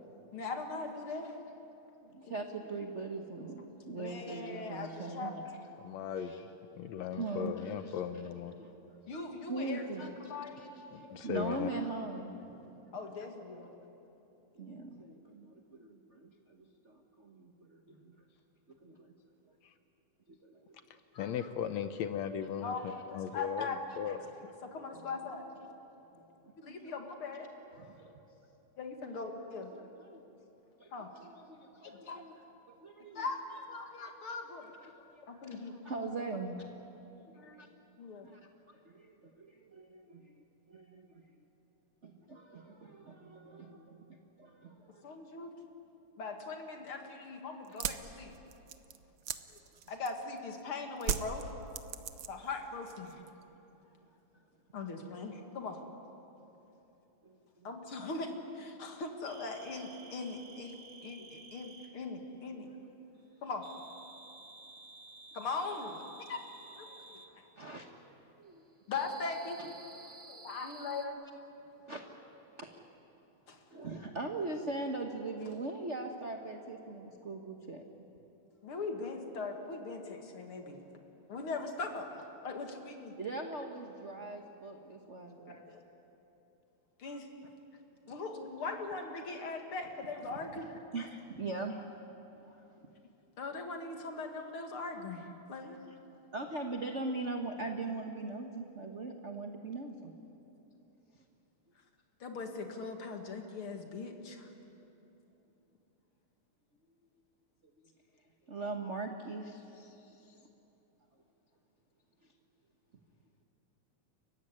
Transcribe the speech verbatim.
Man, I don't know how to do that. Tap the three buttons and wait for you. My, you lying for me. I'm for me no more. You, you with Eric Tucker volume? No, I'm at home. Oh, definitely. Yeah. And they fucking didn't kick me out of the room. Oh, so, so come on, let's go outside. You leave your blueberry. Yeah, you can go. Yeah. Oh. Jose. Yeah. About twenty minutes after you leave, I'm gonna go back to sleep. I gotta sleep this pain away, bro. The heart broken. I'm just playing. Come on. I'm talking. I'm talking about in, in, in, in, in, in, in, in. Come on. Come on. Bye, Stacy. See you later. I'm just saying though, Jalivia, when y'all start back texting in the school group chat? Man, we been start. We been texting, maybe. We never stop. Like what you mean? That hoe was dry as fuck. That's why I got it. Bitch, why you wanted to get asked back? Cause they was arguing. Yeah. No, they weren't even talking about them. They was arguing. Like. Okay, but that don't mean I want. I didn't want to be nosy. Like what? I wanted to be nosy. That boy said Clubhouse junkie ass bitch. Lil Marcus.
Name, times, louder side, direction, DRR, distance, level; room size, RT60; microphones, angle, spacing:
voice 1, 0.3-1.4 2.3-2.4 4.0-5.4 9.1-10.6 11.1-11.2 12.9-13.8 17.9-18.0 21.1-21.3 22.6-22.8 23.3-23.8 24.1-25.4 26.6-27.9 28.8-29.7 30.9-31.1 31.8-32.2 33.1-33.4 33.7-34.7 35.3-35.7 37.3-37.6 38.0-38.3 45.0-45.5 46.2-48.3 49.9-51.5 52.3-53.2 54.7-55.8 57.6-62.7 63.4-63.7 65.3-66.0 66.3-66.5 66.8-67.4 68.9-69.6 70.1-71.2 73.5-73.6 78.6-80.8 81.3-82.1 82.4-83.1 85.5-85.8 87.0-87.3 88.1-90.7 93.4-95.8 102.2-104.5, left 4 dB, 50° left, 3 dB, 2.6 m, -40 dB
voice 2, 2.0-5.4 6.2-6.4 6.9-8.0 8.5-9.0 9.5-10.3 10.6-10.7 10.9-12.7 14.5-18.1 18.7-19.1 20.3-20.8 24.9-25.1 26.1-26.5 27.7-28.1 29.7-30.2 30.8-30.9 31.2-32.3 32.7-33.2 34.8-36.7 37.3-37.7 38.2-38.4 38.8-40.3 40.7-41.2 42.0-45.0 57.2-57.7 62.5-62.7 67.6-67.9 68.4-68.6 69.6-69.7 71.9-72.0 72.6-72.8 73.7-77.8 83.2-85.5 88.1-88.2 90.3-90.6 90.9-91.8 92.4-92.6 96.3-100.1 107.8-107.9 108.5-110.5, right 3 dB, 65° right, 3 dB, 0.7 m, -41 dB
voice 3, 5.8-6.3 6.8-8.5 10.9-11.7 19.6-19.7 21.2-22.8 23.1-24.2, left 9 dB, 70° left, 9 dB, 1.9 m, -37 dB
sound 1, 47.6-50.4 51.0-52.6 52.8-53.4, right 9 dB, 85° right, 1.0 m, -38 dB
sound 2, 59.2-62.0 63.6-67.3 68.9-71.0, right 3 dB, 40° right, 1.2 m, -53 dB
29.5 x 15.5 x 9.8 m, 3.0 s
omnidirectional pair, 3.4 m